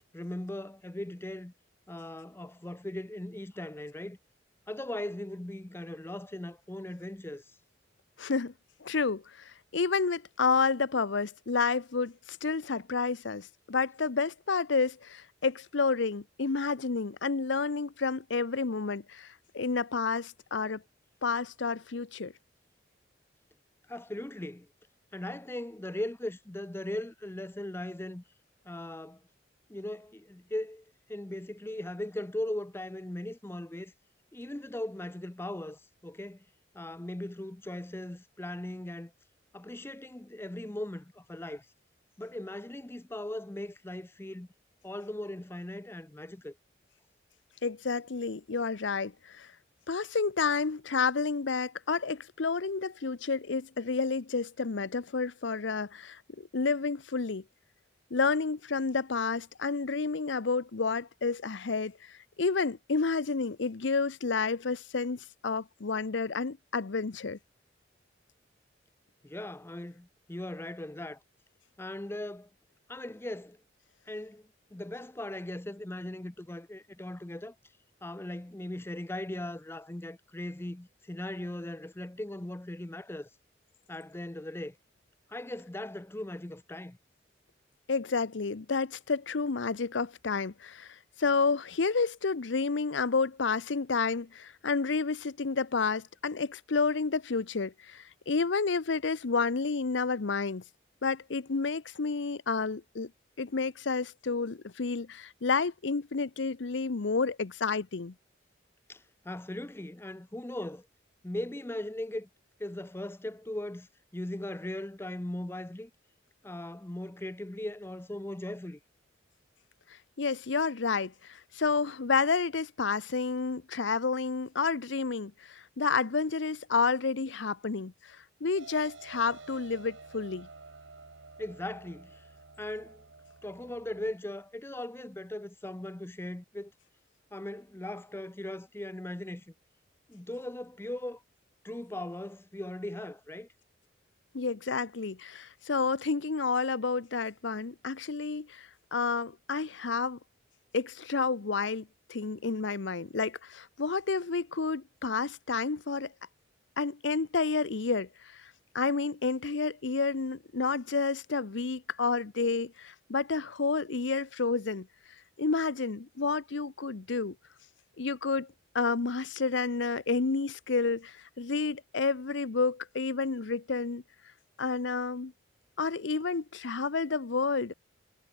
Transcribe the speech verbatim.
remember every detail uh, of what we did in each timeline, right? Otherwise, we would be kind of lost in our own adventures. True. Even with all the powers, life would still surprise us. But the best part is exploring, imagining, and learning from every moment in the past or a past or future. Absolutely. And I think the real question, the, the real lesson lies in, uh, you know, i- i- in basically having control over time in many small ways, even without magical powers. Okay, uh, maybe through choices, planning, and appreciating every moment of our lives. But imagining these powers makes life feel all the more infinite and magical. Exactly, you are right. Passing time, traveling back, or exploring the future is really just a metaphor for uh, living fully, learning from the past and dreaming about what is ahead. Even imagining it gives life a sense of wonder and adventure. Yeah, I mean, you are right on that. And uh, I mean, yes, and the best part, I guess, is imagining it together, it all together. Um, like maybe sharing ideas, laughing at crazy scenarios, and reflecting on what really matters at the end of the day. I guess that's the true magic of time. Exactly, that's the true magic of time. So, here is to dreaming about passing time and revisiting the past and exploring the future, even if it is only in our minds. But it makes me, uh, l- it makes us to feel life infinitely more exciting. Absolutely. And who knows? Maybe imagining it is the first step towards using our real time more wisely, uh, more creatively, and also more joyfully. Yes, you're right. So, whether it is passing, traveling, or dreaming, the adventure is already happening. We just have to live it fully. Exactly. And talking about the adventure, it is always better with someone to share it with. I mean, laughter, curiosity, and imagination. Those are the pure, true powers we already have, right? Yeah, exactly. So, thinking all about that one, actually, um, I have extra wild thing in my mind. Like, what if we could pass time for an entire year? I mean, entire year, n- not just a week or day, but a whole year frozen. Imagine what you could do. You could uh, master an, uh, any skill, read every book, even written, and um, or even travel the world.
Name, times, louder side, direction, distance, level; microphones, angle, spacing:
voice 1, 0.1-1.5 1.9-4.2 4.7-7.6 23.9-24.7 25.1-28.2 28.6-29.2 29.7-33.9 34.3-36.4 36.7-39.1 39.5-41.7 42.2-44.5 44.8-46.6 69.2-71.2 71.8-72.5 72.9-73.6 74.1-77.6 78.0-83.3 83.9-84.8 85.3-87.0 108.9-110.9 111.2-112.3 112.6-115.9 116.4-118.8 131.4-132.3 132.6-133.0 133.4-136.7 137.3-139.5 140.1-141.2 141.6-143.5, left 1 dB, 10° left, 0.5 m, -39 dB
voice 2, 8.2-8.5 8.8-20.8 21.2-22.3 47.6-49.5 49.9-57.4 58.1-67.4 87.9-100.6 101.0-103.1 103.4-108.1 120.2-130.5 144.3-150.2 150.7-156.1 156.8-158.4 158.7-164.9 165.4-167.3 168.0-168.5 168.7-174.0 174.6-175.3 175.8-177.7, left 4 dB, 80° left, 0.7 m, -30 dB
sound 1, 128.5-134.1, right 3 dB, 85° right, 2.1 m, -50 dB
head